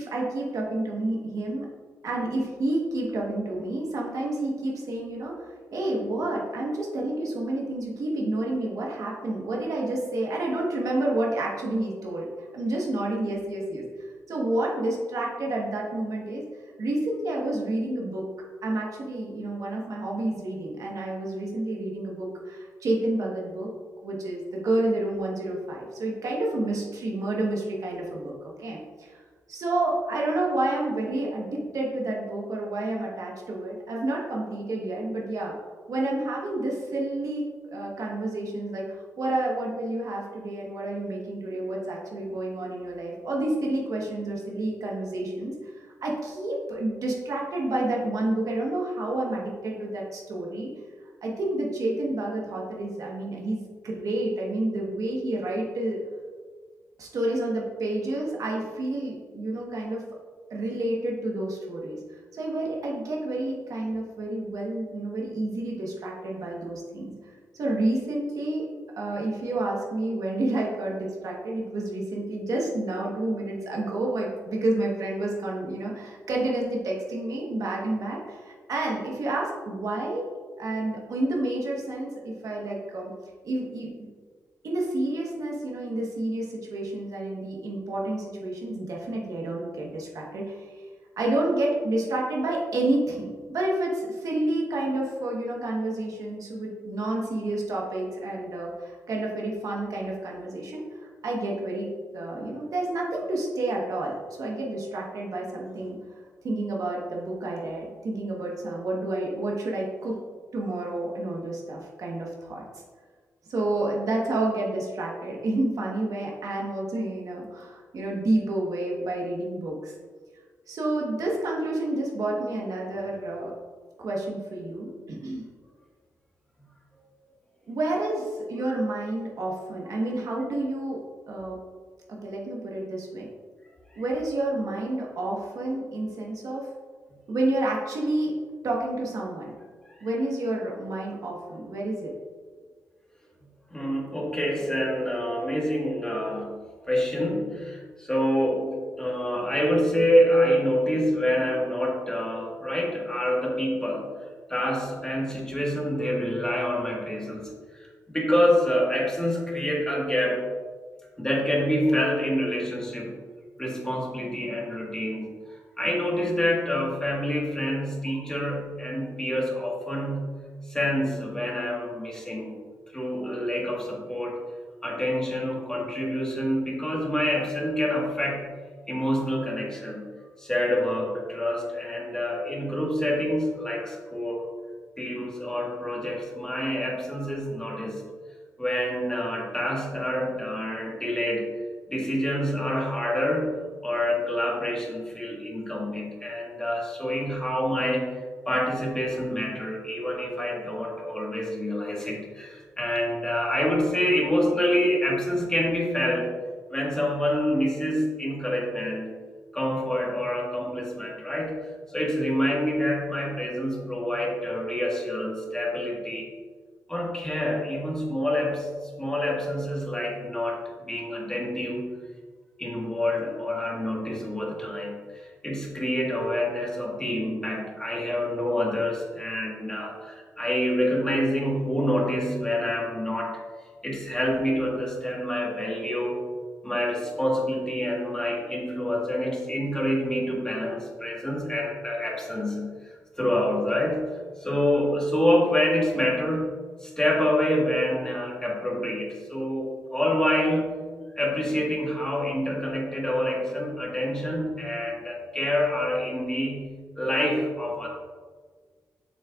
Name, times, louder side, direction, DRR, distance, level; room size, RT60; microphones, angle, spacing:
voice 1, 0.0-1.7 2.0-5.4 5.7-13.9 14.3-16.4 16.8-18.2 18.6-23.7 24.0-28.3 28.6-29.2 29.5-35.5 35.9-50.7 51.2-56.0 57.0-60.0 60.5-62.0 62.3-68.7 69.0-80.3 80.6-83.1 83.4-84.1 84.6-90.8 91.2-106.0 106.4-110.2 110.5-112.6 113.5-119.9 120.7-123.5 124.0-125.4 127.7-131.0 131.3-131.6 132.1-133.3 134.0-136.7 137.3-138.3 138.6-139.5 140.0-142.1, right 2 dB, 70° right, -2 dB, 1.2 m, -29 dB
voice 2, 143.7-146.5 146.9-154.1 154.5-160.5 161.2-163.2 163.6-170.4 170.7-172.6 172.9-174.4 174.8-178.5 178.9-180.1 180.4-184.5 185.0-188.0 188.6-191.5 191.9-193.5 193.8-206.3 206.7-209.2 209.5-211.6 211.9-216.3 216.9-218.7 219.0-220.6 220.9-221.9 222.6-233.4 233.8-236.2 236.6-242.7 243.2-244.0 244.4-246.5 246.8-250.7 251.2-257.9, equal, 10° left, -2 dB, 1.5 m, -27 dB
7.4 x 6.3 x 2.4 m, 1.5 s
cardioid pair, 100°, 6 cm